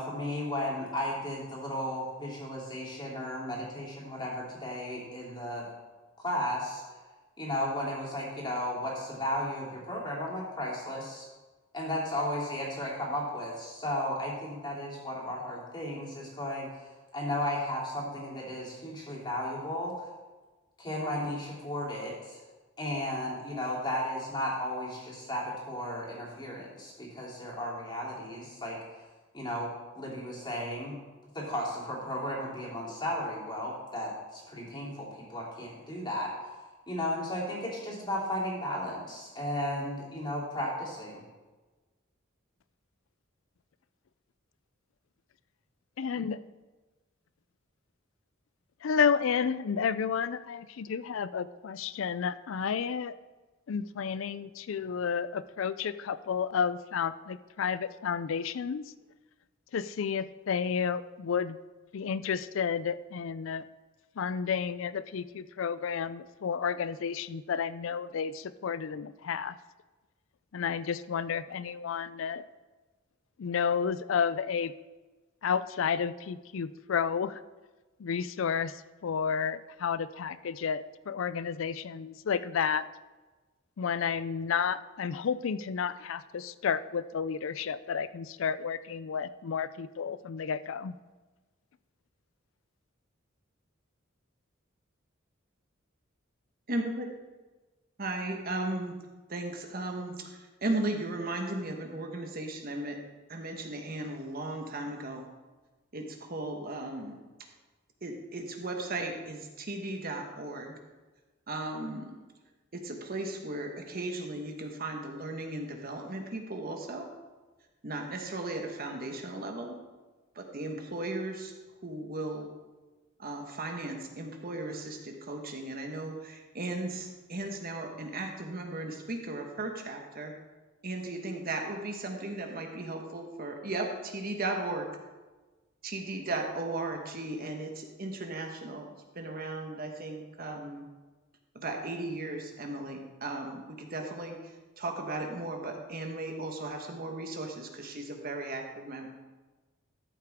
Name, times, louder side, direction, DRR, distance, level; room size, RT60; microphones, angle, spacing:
voice 1, 0.0-5.7 6.2-6.8 7.4-11.2 11.7-16.8 17.1-20.1 20.8-22.4 22.8-28.8 29.3-31.0 31.3-36.3 36.9-41.2, left 1 dB, 25° left, -5 dB, 3.2 m, -34 dB
voice 2, 46.0-46.4 48.8-53.2 53.7-58.9 59.7-61.6 61.9-63.6 64.2-69.6 70.5-72.4 73.4-74.7 75.4-77.4 78.0-82.9 83.8-91.0, left 6 dB, 75° left, 16 dB, 0.4 m, -31 dB
voice 3, 96.7-97.1 98.0-99.0 99.3-103.0 103.3-105.3 105.9-107.2 108.0-110.8 111.5-112.2 112.7-117.1 117.8-119.8 120.3-121.5 121.8-122.5 123.2-130.3 130.8-134.9 135.8-140.9 141.5-149.1, right 2 dB, 50° right, 3 dB, 1.3 m, -36 dB
13.0 x 8.0 x 3.6 m, 1.2 s
head